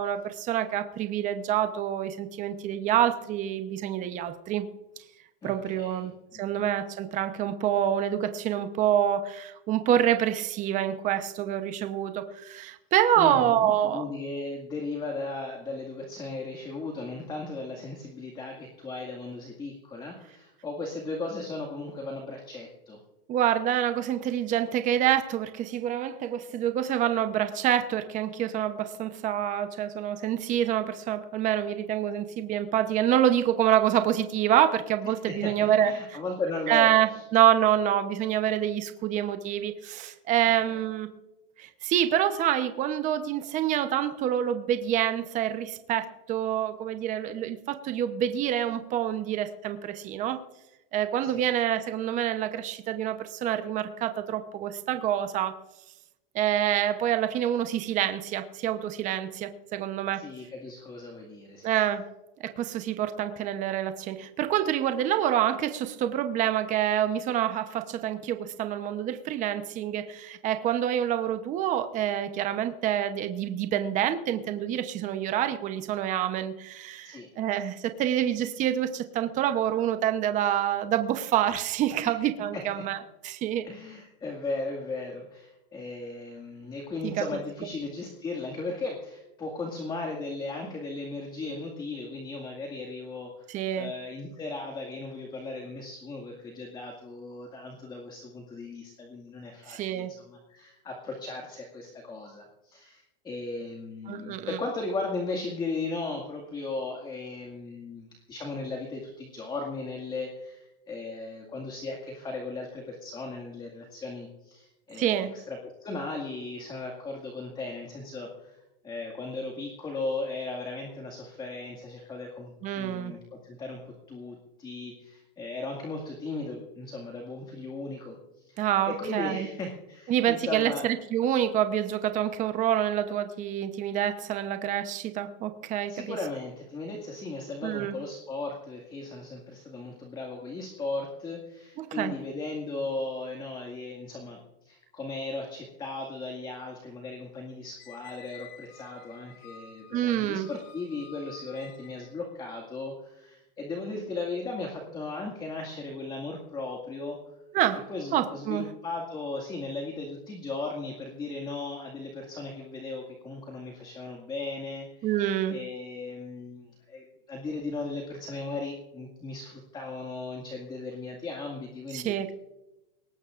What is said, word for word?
una persona che ha privilegiato i sentimenti degli altri e i bisogni degli altri. Okay. Proprio secondo me c'entra anche un po' un'educazione un po' un po' repressiva in questo che ho ricevuto. Mh-mh. Però Quindi deriva da dall'educazione ricevuta, non tanto dalla sensibilità che tu hai da quando sei piccola? O queste due cose sono comunque vanno a braccetto? guarda, è una cosa intelligente che hai detto, perché sicuramente queste due cose vanno a braccetto, perché anch'io sono abbastanza cioè sono sensi sono una persona almeno mi ritengo sensibile, empatica e non lo dico come una cosa positiva, perché a volte bisogna avere A volte non lo è. eh, no, no, no, bisogna avere degli scudi emotivi. Okay. Ehm, sì, però sai quando ti insegnano tanto lo l'obbedienza, il rispetto, come dire, l l il fatto di obbedire è un po' un dire sempre sì, no, ehm, quando Sì. viene secondo me nella crescita di una persona rimarcata troppo questa cosa, ehm, poi alla fine uno si silenzia, si autosilenzia, secondo me. Sì, capisco cosa vuoi dire, sì, sì. Eh, e questo si porta anche nelle relazioni. Per quanto riguarda il lavoro anche c'ho 'sto problema che mi sono a affacciata anch'io quest'anno al mondo del freelancing e quando hai un lavoro tuo, ehm, chiaramente de di dipendente intendo dire, ci sono gli orari, quelli sono e amen. Sì. Eh, se te li devi gestire tu e c'è tanto lavoro, uno tende ad a ad abboffarsi, capita anche a me, sì. È vero, è vero. Ehm, e quindi Ti insomma è capisco. difficile gestirla, anche perché può consumare delle anche delle energie emotive, quindi io magari arrivo, Sì. ehm, in serata che io non voglio parlare con nessuno perché ho già dato tanto da questo punto di vista, quindi non è facile Sì. insomma approcciarsi a questa cosa. Mh, Ehm, mh, per mh. quanto riguarda invece il dire di no proprio, ehm, diciamo nella vita di tutti i giorni, nelle ehm, quando si ha a che fare con le altre persone, nelle relazioni, ehm, Sì. extrapersonali, sono d'accordo con te, nel senso, ehm, quando ero piccolo era veramente una sofferenza, cercavo di accon Mh. mhmm, accontentare un po' tutti, ehm, ero anche molto timido, insomma da buon figlio unico. Ah, E quindi okay. Quindi pensi che insomma l'essere figlio unico abbia giocato anche un ruolo nella tua ti timidezza, nella crescita? Okay, capisco. sicuramente, timidezza sì, mi ha salvato un po' Mh. lo sport, perché io sono sempre stato molto bravo con gli sport, Okay. quindi vedendo, ehm, no, ehm, insomma, come ero accettato dagli altri, magari compagni di squadra, ero apprezzato anche per ambiti Mh. sportivi, quello sicuramente mi ha sbloccato e devo dirti la verità, mi ha fatto anche nascere quell'amor proprio che poi ho Ah, s ho ottimo. sviluppato, sì, nella vita di tutti i giorni per dire no a delle persone che vedevo che comunque non mi facevano bene, Mh. ehm, e a dire di no a delle persone che magari, mhmm, mi sfruttavano in ce determinati ambiti, quindi Sì.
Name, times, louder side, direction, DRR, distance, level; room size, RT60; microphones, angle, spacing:
voice 1, 0.0-4.7 5.4-14.0 23.3-36.2 36.7-41.1 41.6-50.4 50.9-55.6 56.3-60.2 61.6-62.1 62.4-83.0 83.2-83.7 87.0-87.2 93.5-93.9 99.7-100.1 104.1-104.6 115.0-115.3 122.6-123.1 128.6-129.5 130.1-136.2 137.6-137.9 141.8-142.1 149.9-150.5 157.5-157.8 158.1-158.7 165.0-165.6 171.9-172.3, right 11 dB, 25° right, 8 dB, 0.9 m, -27 dB
voice 2, 5.4-6.1 6.3-6.7 13.2-23.0 35.0-37.2 40.4-40.8 51.2-51.4 60.1-61.8 77.0-77.3 82.0-82.1 82.8-82.9 83.6-93.5 93.7-130.9 135.9-157.2 157.9-165.1 165.5-172.3, left 3 dB, 15° left, 0 dB, 2.1 m, -37 dB
Squeak, 147.8-152.3, left 8 dB, 75° left, 3.5 m, -51 dB
21.5 x 18.5 x 2.5 m, 0.96 s
supercardioid pair, 155°, 29 cm